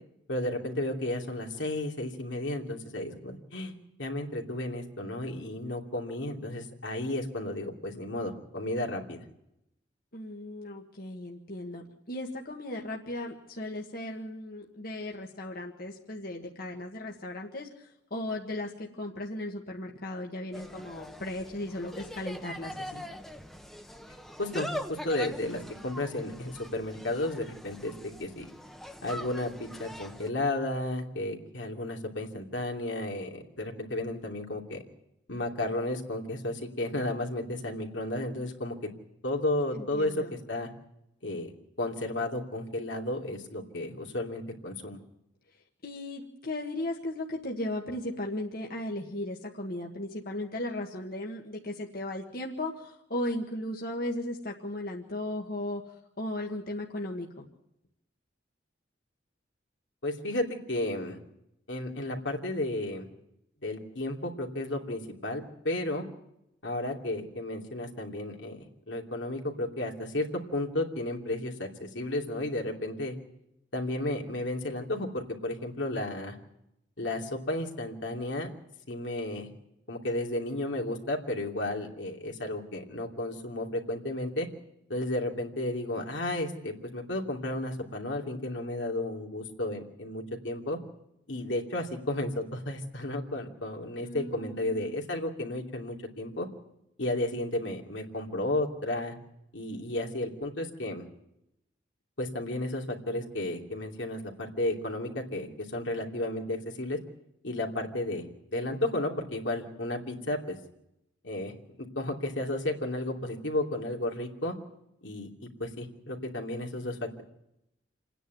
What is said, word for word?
pero de repente veo que ya son las seis, seis y media, entonces ahí es como de, ya me entretuve en esto, ¿no? Y no comí, entonces ahí es cuando digo, pues ni modo, comida rápida. Mm, ok, entiendo. ¿Y esta comida rápida suele ser mm, de restaurantes, pues de, de cadenas de restaurantes o de las que compras en el supermercado ya vienen como prehechas y solo es calentarlas y así? Justo, justo de, de las que compras en, en supermercados, de repente este que si alguna pizza congelada, que, que alguna sopa instantánea, eh, de repente venden también como que macarrones con queso, así que nada más metes al microondas, entonces como que todo, todo eso Entiendo. que está eh, conservado, congelado, es lo que usualmente consumo. ¿Y qué dirías que es lo que te lleva principalmente a elegir esta comida? ¿Principalmente la razón de, mm, de que se te va el tiempo o incluso a veces está como el antojo o algún tema económico? Pues fíjate que mm, en, en la parte de, del tiempo creo que es lo principal, pero ahora que, que mencionas también eh, lo económico, creo que hasta cierto punto tienen precios accesibles, ¿no? Y de repente también me, me vence el antojo, porque por ejemplo la, la sopa instantánea sí me, como que desde niño me gusta, pero igual eh, es algo que no consumo frecuentemente. Entonces de repente digo, ah, este, pues me puedo comprar una sopa, ¿no? Al fin que no me he dado un gusto en, en mucho tiempo. Y de hecho así comenzó todo esto, ¿no? Con, con este Mm, comentario de, es algo que no he hecho en mucho tiempo. Y al día siguiente me, me compro otra. Y, y así, el punto es que pues también esos factores que, que mencionas, la parte económica que, que son relativamente accesibles y la parte de, del antojo, ¿no? Porque igual una pizza, pues, eh, como que se asocia con algo positivo, con algo rico y, y pues sí, creo que también esos dos factores.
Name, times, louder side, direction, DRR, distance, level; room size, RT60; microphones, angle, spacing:
voice 1, 0.3-3.7 4.0-9.2 24.4-28.5 29.0-34.8 35.3-38.8 39.2-40.7 41.2-41.5 41.8-45.0 60.0-61.2 61.7-63.1 63.6-66.0 66.6-73.1 73.7-76.4 77.0-78.5 78.9-79.5 79.9-84.5 84.9-90.8 91.3-96.5 97.0-99.1 99.5-101.1 102.2-107.0 107.4-108.2 108.5-110.6 111.2-111.5 111.8-114.5 115.0-117.2, left 1 dB, 85° left, 1 dB, 2.9 m, -33 dB
voice 2, 10.1-23.0 39.7-40.3 45.8-57.5 94.0-95.0, left 1 dB, 55° left, 1 dB, 1.7 m, -36 dB
Insect, 20.5-30.3, equal, ahead, 0.9 m, -42 dB
27.5 x 10.0 x 9.3 m, 0.84 s
head